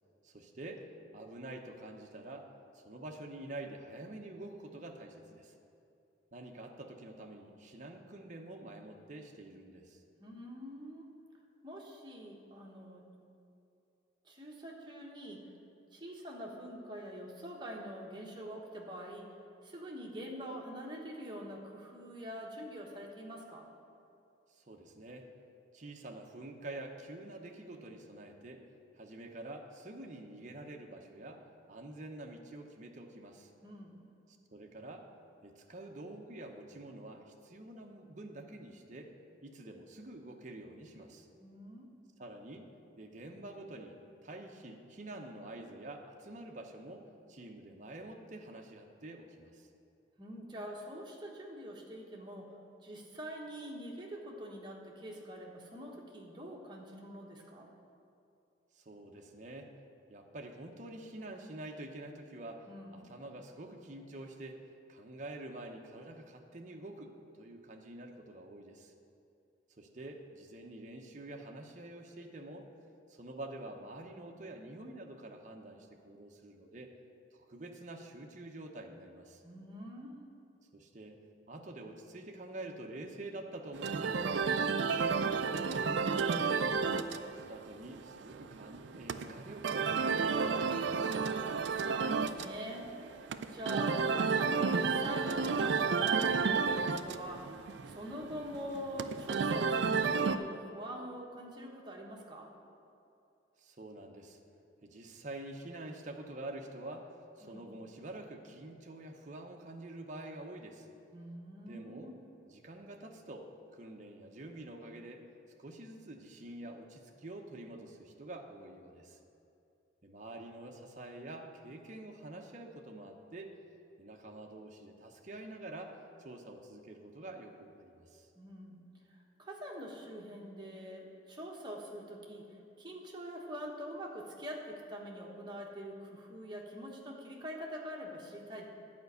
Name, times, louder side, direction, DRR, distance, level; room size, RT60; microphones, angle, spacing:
voice 1, 0.2-0.9 1.1-2.5 2.7-5.6 6.3-10.0 24.5-25.3 25.7-28.6 28.9-33.5 34.5-35.1 35.4-39.1 39.4-41.3 42.2-42.7 43.0-49.7 58.7-59.7 60.1-64.6 64.9-68.9 69.8-72.7 73.1-77.0 77.3-79.4 80.7-81.2 81.5-84.4 84.8-86.7 87.2-91.2 103.6-104.4 104.8-110.9 111.7-112.1 112.5-115.3 115.6-119.2 120.0-123.5 124.0-128.3, right 1 dB, 40° right, 2 dB, 0.8 m, -47 dB
voice 2, 10.2-11.0 11.6-13.1 14.2-15.5 15.9-19.3 19.6-23.7 33.6-34.0 41.4-41.9 50.2-52.6 52.8-57.7 62.7-63.1 79.4-80.2 91.4-97.5 97.9-102.5 107.4-107.8 111.1-112.1 128.3-128.8 129.1-138.6, equal, 25° right, -1 dB, 1.2 m, -45 dB
sound 1, 83.7-100.4, right 5 dB, 70° right, 0.4 m, -32 dB
9.4 x 5.2 x 8.0 m, 2.7 s
head